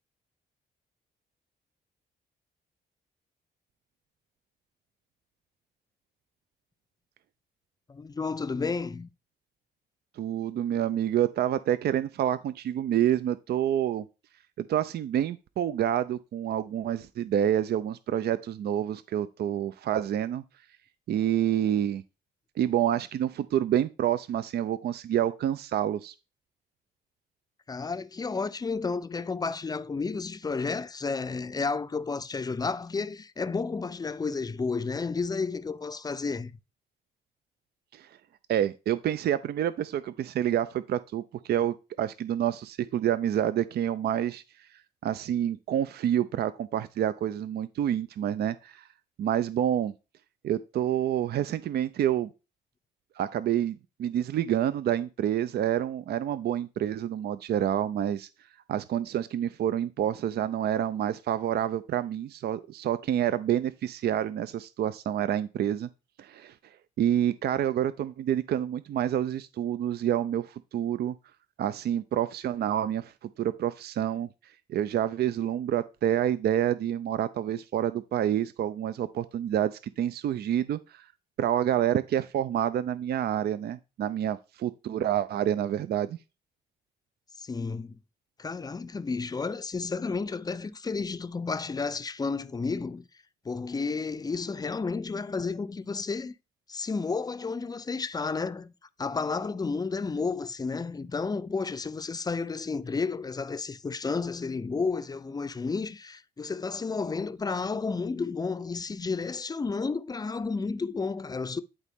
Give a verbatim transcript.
Fala, João, tudo bem? Tudo, meu amigo. Eu estava até querendo falar contigo mesmo. Eu tô, eu tô assim bem empolgado com algumas ideias e alguns projetos novos que eu tô fazendo e e bom, acho que no futuro bem próximo assim eu vou conseguir alcançá-los. Cara, que ótimo então. Tu quer compartilhar comigo esses projetos? É, é algo que eu posso te ajudar, porque é bom compartilhar coisas boas, né? Diz aí o que é que eu posso fazer. É, eu pensei, a primeira pessoa que eu pensei em ligar foi para tu, porque eu acho que do nosso círculo de amizade é quem eu mais assim confio para compartilhar coisas muito íntimas, né? Mas bom, eu tô recentemente eu acabei me desligando da empresa. Era, um, era uma boa empresa do modo geral, mas as condições que me foram impostas já não eram mais favoráveis para mim, só, só quem era beneficiário nessa situação era a empresa. E, cara, eu agora estou me dedicando muito mais aos estudos e ao meu futuro, assim, profissional, a minha futura profissão. Eu já vislumbro até a ideia de morar talvez fora do país, com algumas oportunidades que têm surgido para a galera que é formada na minha área, né? Na minha futura área, na verdade. Sim. Caraca, bicho, olha, sinceramente, eu até fico feliz de tu compartilhar esses planos comigo, porque isso realmente vai fazer com que você se mova de onde você está, né? A palavra do mundo é mova-se, né? Então, poxa, se você saiu desse emprego, apesar das circunstâncias serem boas e algumas ruins, você está se movendo para algo muito bom e se direcionando para algo muito bom, cara.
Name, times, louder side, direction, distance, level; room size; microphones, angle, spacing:
voice 1, 7.9-9.1 27.7-36.6 87.4-88.0 88.4-93.1 93.4-96.3 96.7-98.7 99.0-111.6, left 4 dB, 20° left, 0.5 m, -32 dB
voice 2, 10.2-14.0 14.6-20.4 21.1-22.0 22.6-26.1 37.9-38.1 38.5-44.4 45.0-48.9 49.2-49.9 50.4-52.3 53.2-58.3 58.7-65.9 66.2-66.5 67.0-71.2 71.6-74.3 74.7-81.0 81.4-86.2, right 10 dB, 65° right, 0.4 m, -28 dB
11.0 x 4.1 x 3.6 m
cardioid pair, 95°, 18 cm